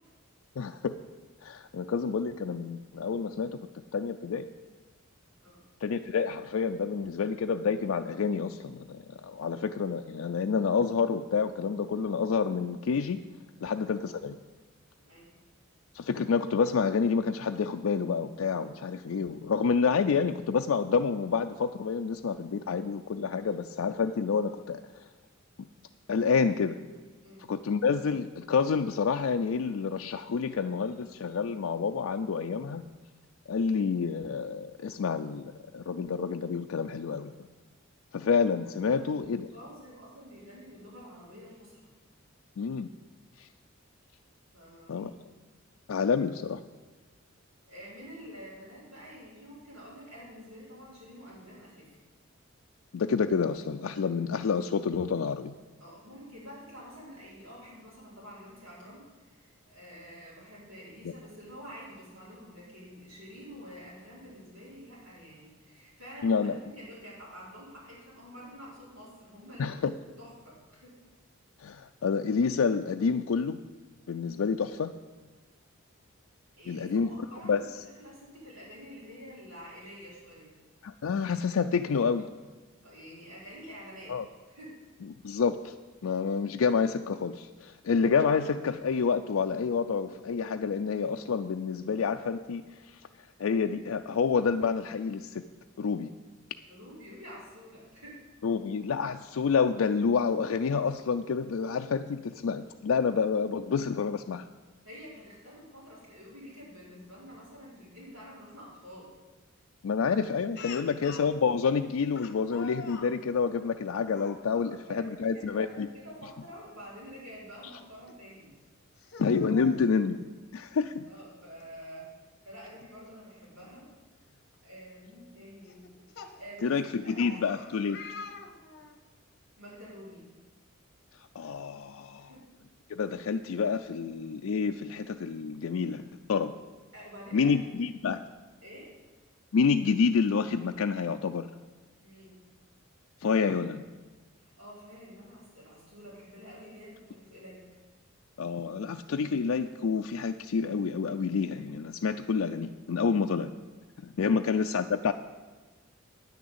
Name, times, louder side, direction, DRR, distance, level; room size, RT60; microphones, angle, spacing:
voice 1, 0.6-1.0 1.4-3.6 3.9-4.5 5.8-13.2 13.6-14.4 15.9-24.8 26.1-26.8 27.5-32.8 33.5-37.4 38.1-39.5 42.6-42.9 43.4-43.5 44.9-45.1 45.9-46.6 52.9-55.6 66.2-66.6 69.6-69.9 71.6-73.6 74.1-74.9 76.7-77.1 77.4-77.6 80.8-82.3 84.1-84.3 85.2-85.7 86.0-92.6 93.4-95.4 95.8-96.1 98.4-104.5 109.8-115.9 119.2-120.3 120.5-121.0 126.6-128.0 131.4-132.3 132.9-136.0 136.3-136.5 137.3-138.2 139.5-141.5 143.2-143.8 148.4-153.5 154.0-155.1, left 5 dB, 75° left, 5 dB, 0.4 m, -28 dB
voice 2, 15.0-15.4 27.2-27.5 38.8-41.8 44.5-45.1 47.7-51.9 55.8-71.0 76.6-77.7 78.0-80.6 82.8-84.2 84.5-84.8 96.7-98.2 104.8-109.1 110.7-110.9 114.5-118.6 121.1-122.1 122.4-123.9 124.6-125.9 126.3-127.5 129.6-130.3 132.2-132.5 136.9-137.5 138.6-138.9 142.0-142.4 144.4-147.7 154.2-154.4, equal, 75° right, -7 dB, 4.6 m, -48 dB
Speech, 110.6-111.3 112.2-113.1 114.1-114.4 115.6-115.9 116.3-116.4 118.1-118.2 119.0-119.9 121.2-121.3 121.6-121.7 123.6-123.7 124.3-124.6 125.7-129.0, left 5 dB, 50° left, 0.9 m, -45 dB
10.0 x 6.3 x 8.6 m, 1.3 s
head